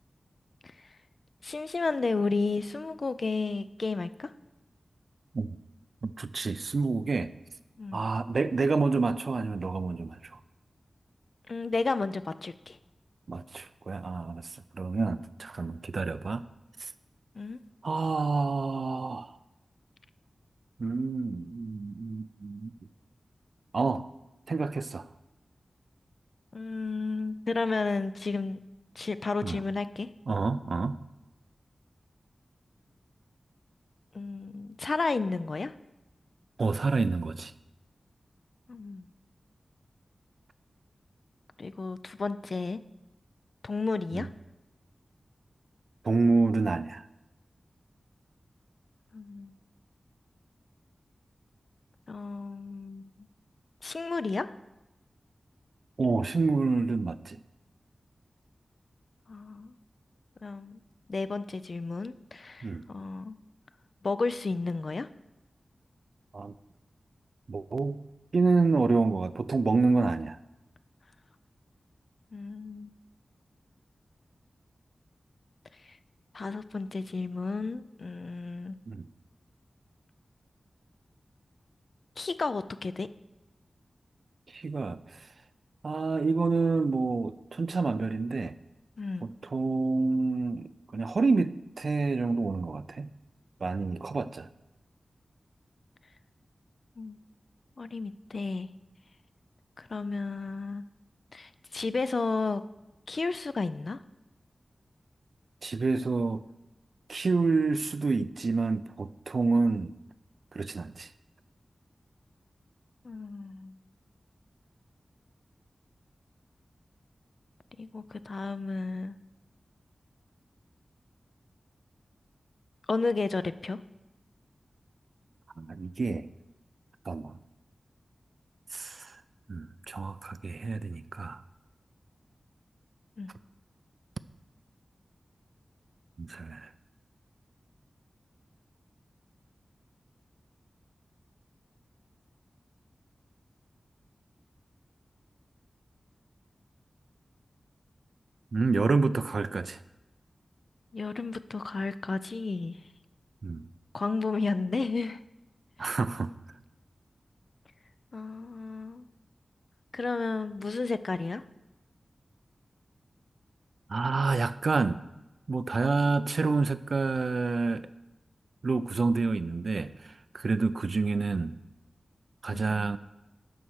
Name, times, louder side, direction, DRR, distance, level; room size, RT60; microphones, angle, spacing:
voice 1, 1.4-4.3 7.8-8.0 11.5-12.8 17.4-17.6 26.5-28.6 29.0-30.1 34.1-35.7 38.7-39.1 41.6-42.8 43.6-44.3 49.1-49.6 52.1-53.3 53.8-54.5 59.3-59.7 60.4-60.8 61.1-63.4 64.0-65.1 72.3-73.0 75.8-76.0 76.3-78.8 82.2-83.1 89.0-89.3 97.0-97.2 97.8-98.7 99.8-100.8 101.3-102.6 103.1-104.0 113.0-113.8 117.8-119.1 122.9-123.8 133.2-133.3 150.9-152.8 153.9-155.2 155.8-155.9 158.1-159.1 159.9-161.4 172.5-172.9, left 3 dB, 55° left, 14 dB, 0.3 m, -32 dB
voice 2, 6.0-7.3 7.9-10.2 13.3-14.4 14.7-16.4 16.8-16.9 17.8-19.3 20.8-22.8 23.7-24.1 24.5-25.0 29.4-29.6 30.3-31.0 36.6-37.5 44.1-44.3 46.0-47.0 56.0-57.4 62.6-62.9 66.3-66.5 67.5-68.0 68.3-70.4 78.9-79.0 84.5-85.0 85.8-88.6 89.2-93.1 93.6-94.5 105.6-106.4 107.1-109.9 110.5-111.1 125.6-126.3 127.1-127.4 128.7-129.2 129.5-131.4 136.2-136.7 148.5-149.8 153.4-153.6 155.8-156.3 163.9-165.0 165.5-167.9 168.6-171.6 172.4-173.0, right 4 dB, 65° right, 15 dB, 0.3 m, -28 dB
11.0 x 4.3 x 6.3 m, 0.99 s
wide cardioid pair, 90°, 0 cm